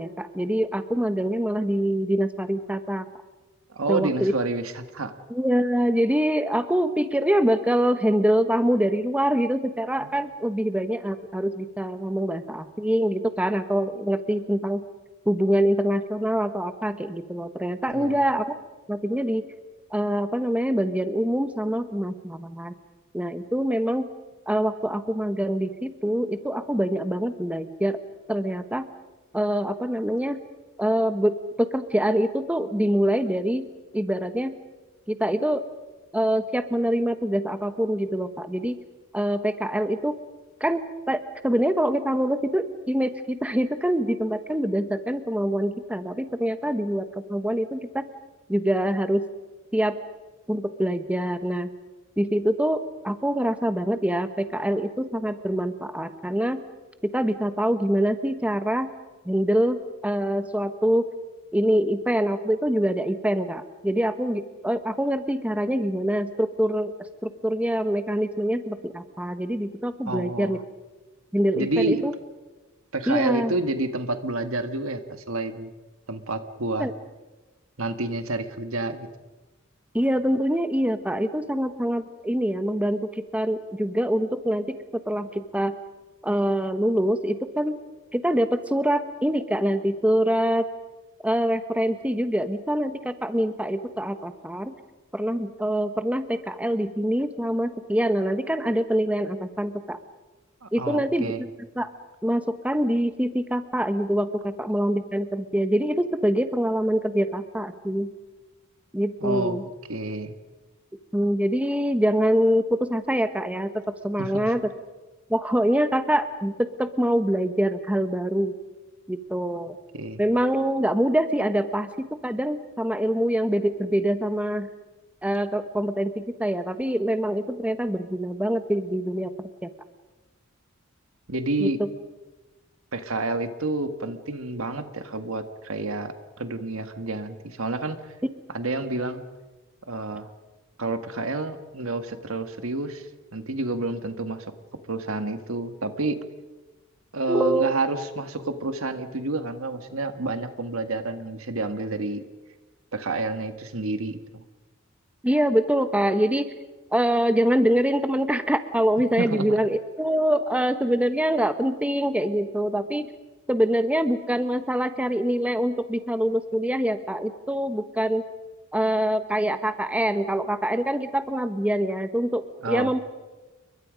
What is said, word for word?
Ya, Kak. Jadi aku magangnya malah di dinas pariwisata, Kak. Nah, Oh, waktu dinas itu pariwisata. iya, jadi aku pikirnya bakal handle tamu dari luar gitu, secara kan lebih banyak ha- harus bisa ngomong bahasa asing gitu kan, atau ngerti tentang hubungan internasional atau apa kayak gitu loh. Ternyata enggak, aku matinya di eh, apa namanya bagian umum sama pemasaran. Nah, itu memang eh, waktu aku magang di situ, itu aku banyak banget belajar. Ternyata eh, apa namanya eh, be- pekerjaan itu tuh dimulai dari ibaratnya kita itu eh, siap menerima tugas apapun gitu loh Kak. Jadi eh, P K L itu kan te- sebenarnya kalau kita lulus itu image kita itu kan ditempatkan berdasarkan kemampuan kita, tapi ternyata di luar kemampuan itu kita juga harus siap untuk belajar. Nah, di situ tuh aku ngerasa banget ya P K L itu sangat bermanfaat karena kita bisa tahu gimana sih cara handle eh, suatu ini event. Waktu itu juga ada event Kak. Jadi aku eh, aku ngerti caranya gimana, struktur strukturnya, mekanismenya seperti apa. Jadi di situ aku belajar nih Oh, handle event itu. jadi Iya, P K L itu jadi tempat belajar juga ya, Kak, selain tempat buat nantinya cari kerja gitu. iya tentunya iya Kak. Itu sangat-sangat ini ya membantu kita juga untuk nanti setelah kita eh, lulus itu kan kita dapat surat ini Kak, nanti surat eh, referensi juga bisa nanti Kakak minta itu ke atasan, pernah eh, pernah P K L di sini selama sekian. Nah, nanti kan ada penilaian atasan tuh Kak. Itu nanti Oke. bisa Kakak masukkan di C V Kakak gitu waktu Kakak melamar kerja. Jadi itu sebagai pengalaman kerja Kakak sih gitu. Oke. Hmm, jadi jangan putus asa ya Kak ya, tetap semangat. tet- Pokoknya Kakak tetap mau belajar hal baru gitu. Oke. Memang nggak mudah sih adaptasi tuh kadang sama ilmu yang beda, berbeda sama eh, ke- kompetensi kita ya. Tapi memang itu ternyata berguna banget di, di dunia kerja Kak. Jadi Gitu. P K L itu penting banget ya, Kak, buat kayak ke dunia kerja nanti. Soalnya kan ada yang bilang eh, kalau P K L nggak usah terlalu serius, nanti juga belum tentu masuk ke perusahaan itu. Tapi eh, nggak harus masuk ke perusahaan itu juga kan, Kak? Maksudnya banyak pembelajaran yang bisa diambil dari P K L-nya itu sendiri gitu. Iya betul Kak. Jadi eh, jangan dengerin teman Kakak kalau misalnya dibilang itu eh, sebenarnya nggak penting kayak gitu. Tapi sebenarnya bukan masalah cari nilai untuk bisa lulus kuliah ya Kak. Itu bukan eh, kayak K K N. Kalau K K N kan kita pengabdian ya. Itu untuk ya Oh,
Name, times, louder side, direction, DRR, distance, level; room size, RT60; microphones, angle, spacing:
voice 1, 0.0-3.1 3.9-4.3 5.3-14.8 15.3-18.5 18.9-19.4 19.9-22.7 23.1-24.1 24.5-28.0 28.3-28.9 29.3-30.4 30.8-33.7 33.9-34.6 35.1-35.6 36.1-38.8 39.1-40.1 40.6-48.0 48.5-49.3 49.7-49.9 50.5-51.7 52.2-56.6 57.0-58.9 59.2-61.1 61.5-66.9 67.2-70.6 71.3-72.1 73.1-73.5 76.8-76.9 79.9-84.8 85.0-85.7 86.2-87.8 88.1-90.6 91.2-94.7 95.1-100.0 100.7-101.5 101.8-101.9 102.2-108.1 108.9-109.6 111.1-114.6 115.3-118.5 119.1-119.7 120.2-124.7 125.2-129.7 131.6-131.9 147.3-147.7 155.2-156.5 156.9-163.1 163.5-168.2 168.7-172.4 172.7-173.0, equal, 5° right, 9 dB, 1.1 m, -25 dB
voice 2, 3.7-5.1 17.9-18.1 70.1-70.6 71.6-72.0 72.9-75.7 76.1-76.9 77.8-79.1 100.6-101.4 109.2-110.4 114.2-114.5 119.9-120.2 131.3-131.8 132.9-138.0 138.5-139.2 139.9-140.3 140.8-143.1 143.3-144.5 144.8-146.2 147.1-152.2 152.9-154.4 159.2-159.5 172.6-173.0, right 2 dB, 90° right, 9 dB, 1.8 m, -29 dB
29.0 x 23.5 x 5.2 m, 1.2 s
head